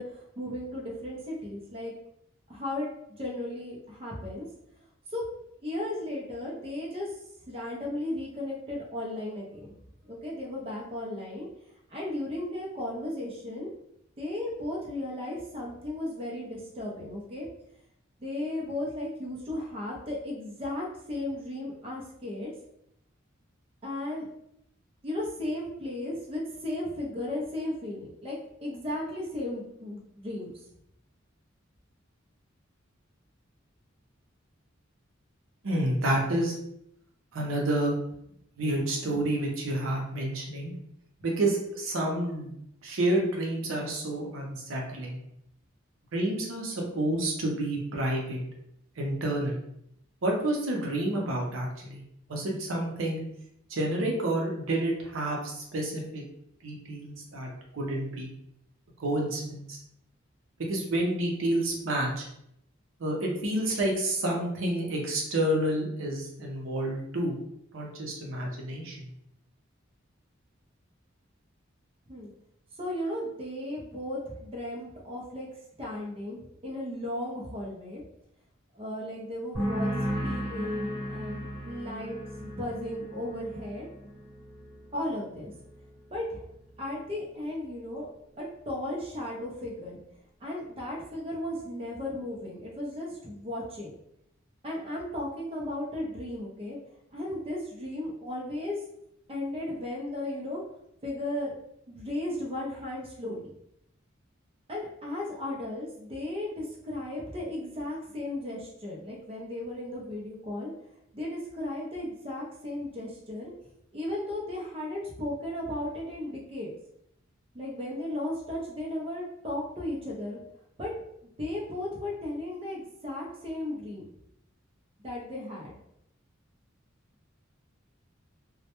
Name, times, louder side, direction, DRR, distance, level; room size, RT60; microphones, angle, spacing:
voice 1, 0.0-1.9 2.5-4.5 5.1-5.2 5.6-7.1 7.5-9.7 10.0-11.5 11.9-13.7 14.2-17.5 18.2-22.5 23.8-24.3 25.0-30.6 72.1-72.3 72.8-75.5 75.8-78.0 78.7-79.9 80.2-83.9 84.9-85.5 86.1-86.4 86.8-88.1 88.4-90.0 90.4-93.9 94.6-96.8 97.1-98.8 99.3-100.6 101.0-101.5 101.9-103.5 104.7-110.7 111.1-113.5 113.9-116.7 117.5-120.4 120.8-120.9 121.4-124.0 125.0-125.7, left 1 dB, 30° right, -3 dB, 0.5 m, -35 dB
voice 2, 35.6-36.5 37.3-37.9 38.6-40.7 41.2-42.5 42.8-45.2 46.1-48.4 49.0-49.6 50.2-52.0 52.3-53.2 53.7-56.2 56.6-58.3 59.0-59.8 60.6-62.3 63.0-67.3 67.7-69.1, right 1 dB, 75° right, -1 dB, 0.6 m, -29 dB
sound 1, 79.5-87.0 87.3-87.8, equal, ahead, 1.1 m, -36 dB
2.1 x 2.1 x 2.9 m, 0.76 s
head